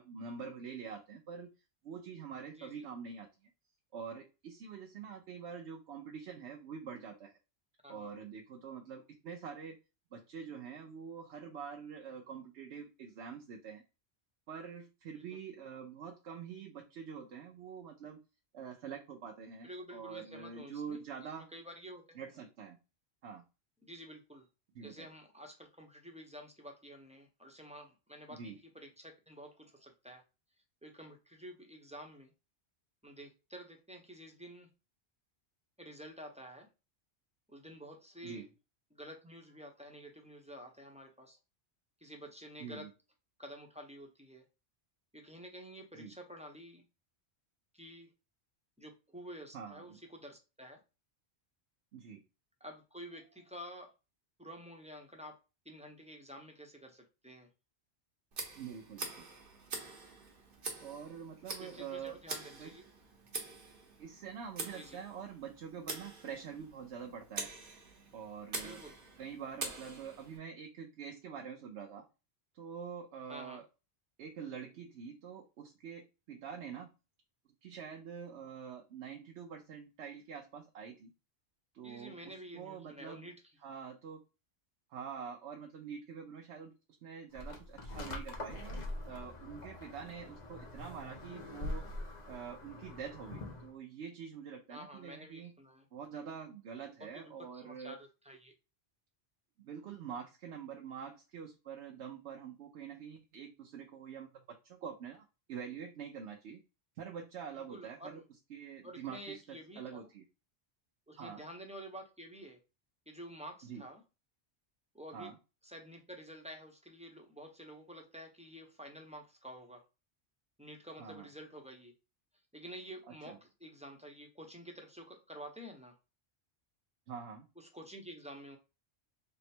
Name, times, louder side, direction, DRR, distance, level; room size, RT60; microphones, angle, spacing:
voice 1, 0.0-1.5 1.8-3.3 3.9-7.3 7.9-9.8 10.1-13.8 14.5-18.2 18.5-21.5 22.1-22.8 23.2-23.4 24.7-25.1 28.3-28.6 38.2-38.5 42.6-42.9 45.9-46.1 49.5-50.0 51.9-52.2 58.6-59.2 60.8-62.2 62.6-62.7 64.0-67.5 68.1-68.8 69.2-72.0 72.5-73.6 74.2-76.9 77.6-81.1 81.7-83.3 83.6-84.2 84.9-86.7 87.0-88.8 89.1-91.9 92.3-95.5 95.9-98.0 99.6-106.6 107.0-108.2 108.5-110.2 111.2-111.4 113.6-113.8 115.1-115.3 121.0-121.3 123.0-123.4 127.1-127.5, right 7 dB, 85° right, 2 dB, 1.0 m, -46 dB
voice 2, 19.6-21.0 21.5-22.3 23.8-24.5 24.8-30.2 30.8-32.3 33.0-34.7 35.8-36.7 37.5-38.4 38.9-41.4 42.0-42.9 43.4-44.4 45.1-46.8 47.7-48.1 48.8-50.8 52.6-53.9 54.4-55.4 55.6-57.5 61.6-62.9 64.7-65.0 68.6-69.0 73.3-73.6 81.8-83.3 94.7-95.8 97.4-98.5 107.5-108.2 108.8-110.1 111.1-112.6 113.1-114.0 114.9-115.3 115.6-119.8 120.6-121.9 122.5-125.9 127.6-128.6, equal, 5° right, 2 dB, 0.8 m, -50 dB
Tick, 58.3-70.4, right 3 dB, 55° right, 1.2 m, -45 dB
sound 1, 87.3-93.7, left 1 dB, 45° left, 0.8 m, -43 dB
3.6 x 2.0 x 4.3 m, 0.28 s
omnidirectional pair, 1.1 m